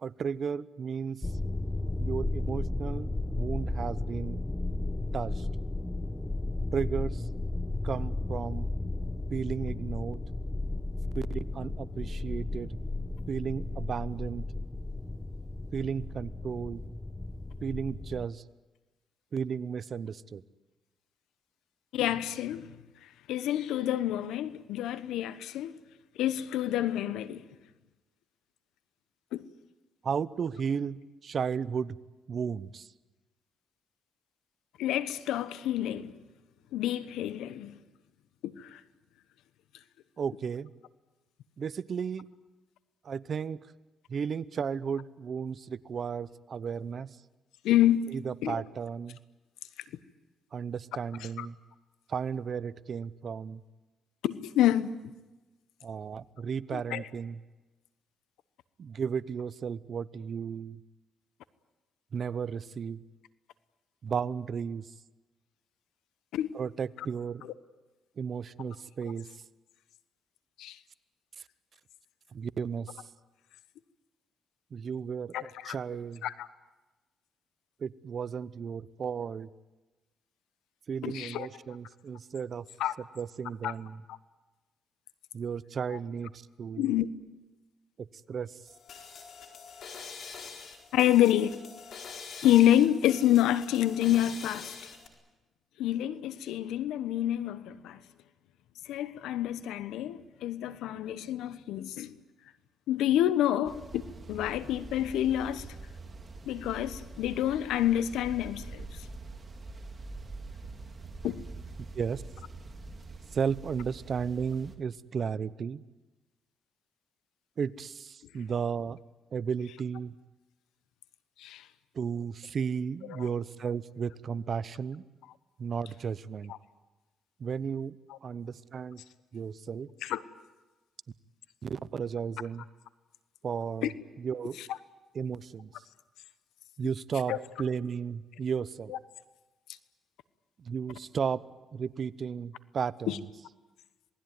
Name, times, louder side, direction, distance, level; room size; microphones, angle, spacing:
voice 1, 0.0-1.3 2.0-4.4 5.1-5.5 6.7-7.3 7.8-8.7 9.3-10.2 11.1-12.8 13.3-14.5 15.7-16.8 17.6-18.4 19.3-20.4 30.0-32.0 32.3-32.9 40.2-40.7 41.6-42.3 43.0-43.7 44.1-47.1 48.1-49.2 50.5-51.6 52.1-53.6 55.8-57.4 58.8-60.8 62.1-63.0 64.0-64.9 66.5-67.4 68.2-69.3 71.4-71.5 72.3-73.0 74.7-76.2 77.8-79.5 80.9-82.7 83.2-84.0 85.3-87.0 88.0-88.6 111.9-112.2 113.3-115.8 117.6-119.0 119.3-120.1 121.9-125.0 125.6-126.5 127.4-129.0 129.3-129.9 131.6-132.7 133.4-133.9 134.2-134.6 135.1-135.7 136.8-138.9 140.6-141.4 141.7-143.3, right 6 dB, 50° right, 0.8 m, -34 dB
sound 1, 1.2-18.3, left 2 dB, 15° left, 1.1 m, -34 dB
voice 2, 21.9-22.7 23.3-25.8 26.2-27.4 29.3-29.4 34.8-36.1 36.7-37.7 38.4-38.8 47.6-48.1 48.4-48.6 51.4-51.5 54.2-54.9 56.7-57.0 66.3-66.5 70.6-70.8 75.3-75.7 76.2-76.5 81.0-81.5 82.8-82.9 83.6-83.7 86.8-87.1 90.9-91.5 92.4-94.8 95.8-98.0 98.9-102.1 102.9-105.7 106.5-108.8 111.2-111.4 121.4-121.6 123.2-123.3 130.0-130.2 133.8-133.9 137.3-137.4 138.9-139.0 143.1-143.2, left 12 dB, 85° left, 1.1 m, -28 dB
sound 2, 88.7-95.1, left 5 dB, 60° left, 4.3 m, -45 dB
sound 3, 103.6-114.7, right 3 dB, 30° right, 3.1 m, -45 dB
27.0 x 19.5 x 9.4 m
cardioid pair, 90°, 0 cm